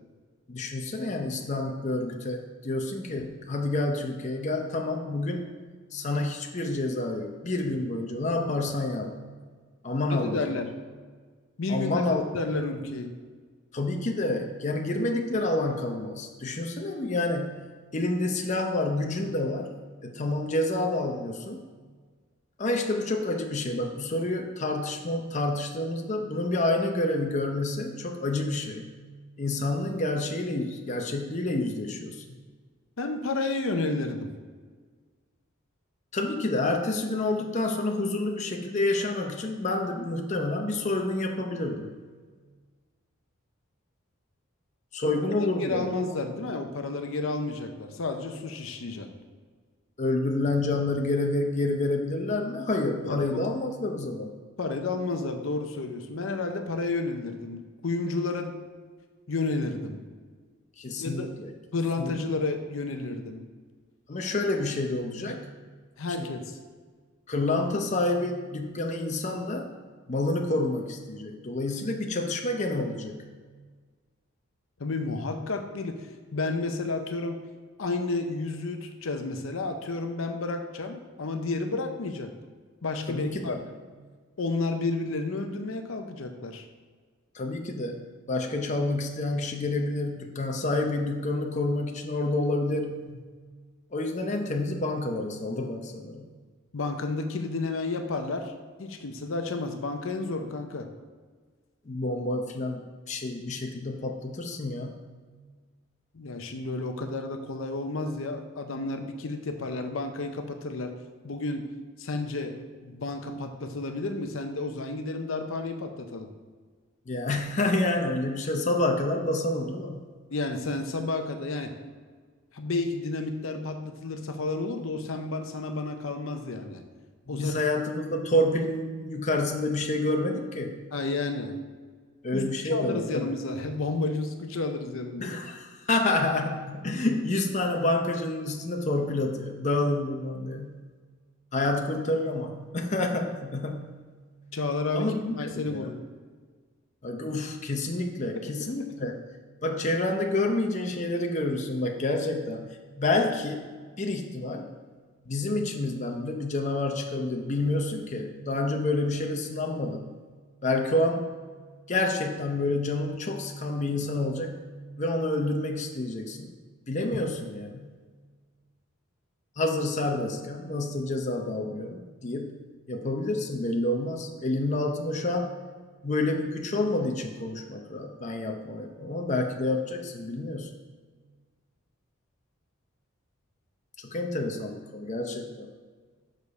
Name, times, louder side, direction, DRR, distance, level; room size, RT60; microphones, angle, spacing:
voice 1, 0.5-5.6 5.9-9.2 9.8-10.6 11.7-12.2 13.7-21.6 22.6-28.9 29.4-32.2 36.1-42.0 44.9-45.9 50.0-54.3 60.8-61.5 62.0-62.2 64.1-65.5 66.2-66.3 67.3-69.7 70.1-73.2 83.1-83.6 87.3-93.1 93.9-96.4 101.9-105.1 117.1-120.2 127.3-130.9 132.2-133.3 135.2-140.9 141.5-144.1 144.9-145.9 147.0-149.2 149.6-154.7 155.3-160.2 160.6-161.3 161.9-164.7 165.0-166.5 166.9-168.0 169.6-175.5 176.0-180.7 184.0-185.7, left 2 dB, 35° left, 3 dB, 0.6 m, -29 dB
voice 2, 10.1-10.7 11.6-13.1 33.0-34.3 45.3-49.1 53.0-53.4 54.6-58.5 59.3-60.0 61.0-61.4 61.7-63.4 66.0-66.6 74.8-77.4 77.8-82.3 82.8-83.6 84.4-86.6 96.7-98.5 98.8-100.9 106.1-110.9 111.2-111.7 112.0-112.6 112.8-116.3 120.3-121.7 122.5-126.8 127.3-127.6 130.9-131.5 132.3-135.4 144.5-146.0 148.4-148.7, left 3 dB, 75° left, 6 dB, 0.7 m, -31 dB
6.4 x 5.2 x 5.3 m, 1.5 s
head